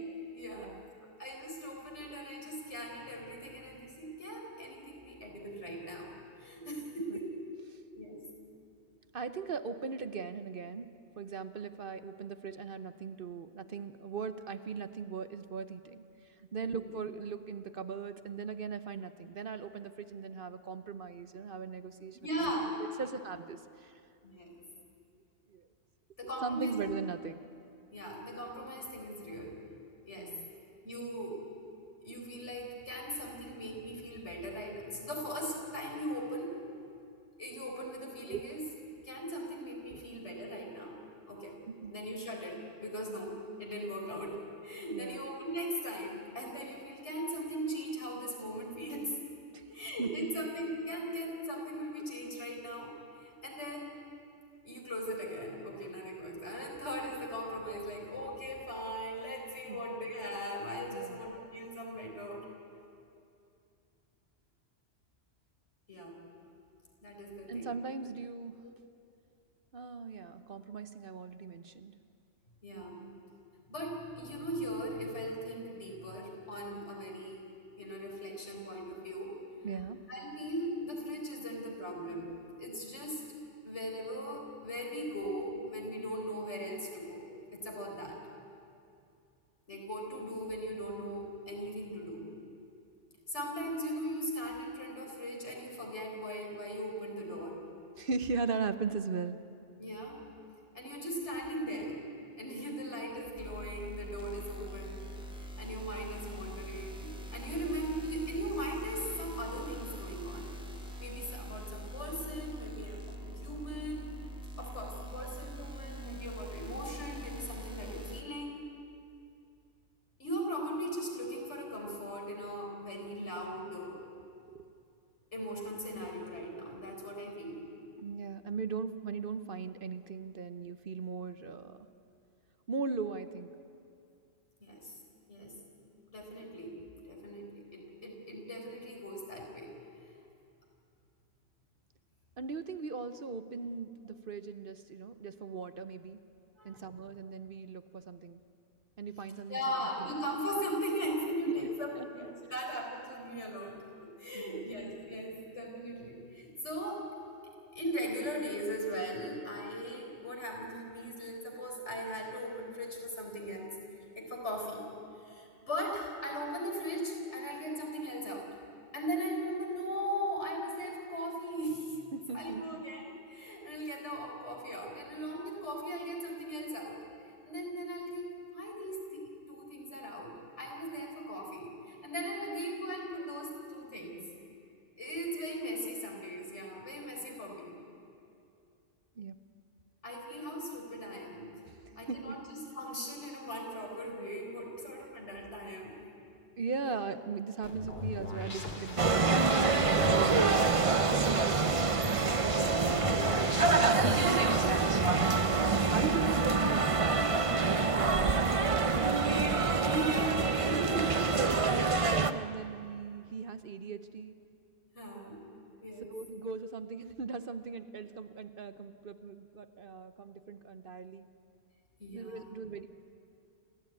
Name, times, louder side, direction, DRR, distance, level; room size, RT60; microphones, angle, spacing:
voice 1, 0.3-0.7 1.2-7.3 7.9-8.2 16.5-16.8 22.2-22.7 24.2-24.5 26.2-26.7 27.9-29.6 30.1-30.3 30.8-31.4 32.0-36.5 37.4-38.6 39.0-41.0 41.3-41.6 41.9-43.3 43.6-49.2 49.7-53.9 54.6-62.4 65.9-66.2 67.0-67.7 72.6-73.0 73.7-77.4 77.8-79.3 80.1-82.3 82.6-83.2 83.6-87.2 87.5-88.2 89.7-92.2 93.3-97.6 99.8-100.2 100.7-102.0 102.4-110.5 111.0-114.1 114.6-118.6 120.2-124.0 125.3-127.6 134.6-135.0 135.3-135.5 136.1-136.7 137.0-139.7 146.6-146.8 149.5-153.8 154.2-157.1 157.7-163.7 164.1-164.8 165.2-168.5 168.9-172.0 172.3-177.0 177.4-184.2 185.0-187.8 190.0-191.5 192.0-196.0 209.7-211.2 214.9-215.4 215.8-216.1 222.0-222.5, equal, 85° left, 0 dB, 4.7 m, -39 dB
voice 2, 9.1-10.9 11.2-16.0 16.4-22.5 23.0-23.9 25.5-25.7 26.4-27.4 30.2-30.5 38.3-38.4 39.9-40.0 41.7-41.9 44.0-44.2 44.9-45.2 49.5-49.7 50.0-50.3 59.7-59.8 60.9-61.4 67.5-68.6 69.7-72.0 72.7-73.2 79.6-80.1 98.0-99.4 124.4-124.6 128.0-131.8 132.7-133.5 142.4-146.2 146.6-148.4 149.0-149.6 150.0-150.1 151.5-151.6 152.0-152.1 154.3-154.7 172.1-172.8 189.2-189.4 191.7-191.8 192.1-192.4 194.7-194.9 196.6-200.3 200.7-201.8 205.9-209.0 211.3-214.3 216.1-221.3 222.1-222.9, right 5 dB, 55° right, 11 dB, 1.0 m, -39 dB
sound 1, 103.4-118.2, equal, 5° right, 1.4 m, -44 dB
sound 2, 197.6-205.6, left 2 dB, 60° left, 3.0 m, -37 dB
sound 3, 199.0-212.3, right 4 dB, 35° right, 0.7 m, -27 dB
28.0 x 14.0 x 9.5 m, 2.5 s
omnidirectional pair, 1.2 m